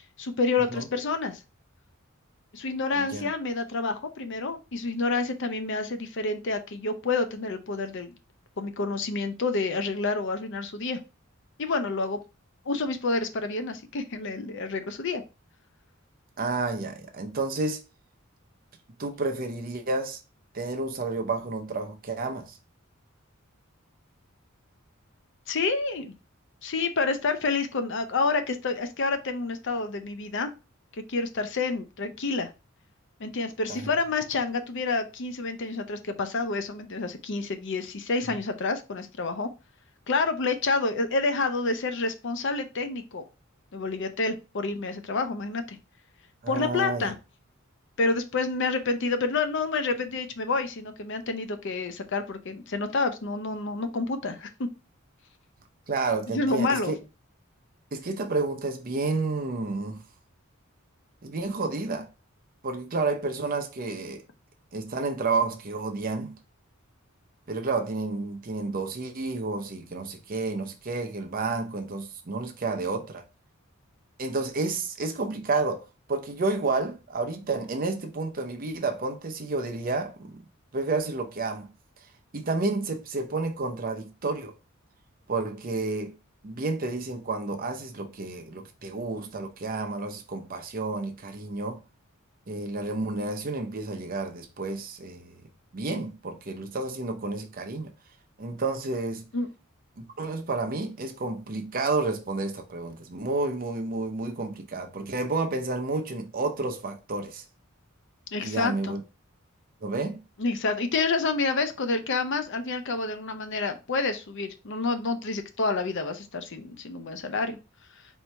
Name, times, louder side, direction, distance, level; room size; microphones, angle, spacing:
voice 1, 0.2-1.4 2.5-8.1 8.6-11.0 11.6-12.2 12.7-15.2 25.5-26.1 26.6-30.5 31.1-32.5 33.2-39.5 40.1-43.2 43.7-45.8 46.5-47.1 48.0-54.7 56.3-56.9 99.3-99.5 108.3-108.9 110.4-117.6, left 3 dB, 60° left, 0.6 m, -28 dB
voice 2, 2.9-3.3 16.4-17.8 19.0-20.2 20.5-22.6 33.7-33.9 38.2-38.4 46.4-47.1 55.9-57.0 57.9-60.0 61.2-62.1 62.6-64.2 64.7-66.3 67.5-73.2 74.2-80.4 80.7-81.7 82.3-84.5 85.3-86.2 86.4-91.8 92.5-95.5 95.7-97.9 98.4-99.3 100.0-107.5 108.4-109.0 109.8-110.2, right 3 dB, 45° right, 0.7 m, -30 dB
4.5 x 2.7 x 3.3 m
head